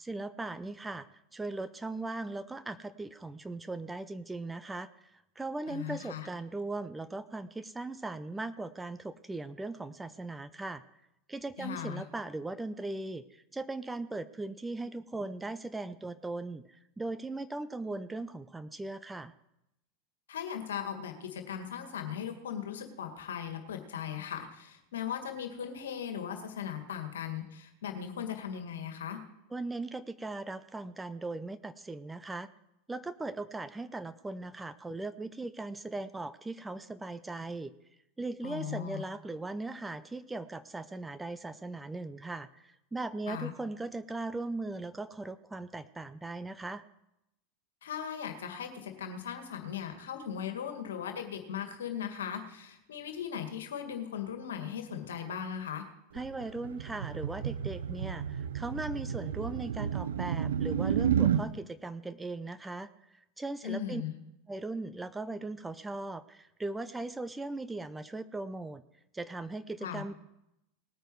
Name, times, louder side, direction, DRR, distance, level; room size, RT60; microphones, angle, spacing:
voice 1, 0.0-10.8 11.3-19.3 29.5-32.5 32.9-37.7 38.2-46.8 56.1-62.9 63.4-64.0 64.5-68.8 69.1-70.1, right 2 dB, 10° right, 13 dB, 0.7 m, -39 dB
voice 2, 5.7-6.3 11.6-12.0 20.3-29.2 38.4-39.0 43.3-43.5 47.8-55.9 63.6-64.1 69.8-70.1, left 8 dB, 75° left, 5 dB, 2.1 m, -38 dB
sound 1, 56.2-61.4, right 9 dB, 75° right, 0.7 m, -31 dB
19.0 x 9.1 x 4.8 m, 0.86 s
hypercardioid pair, 85°, 0 cm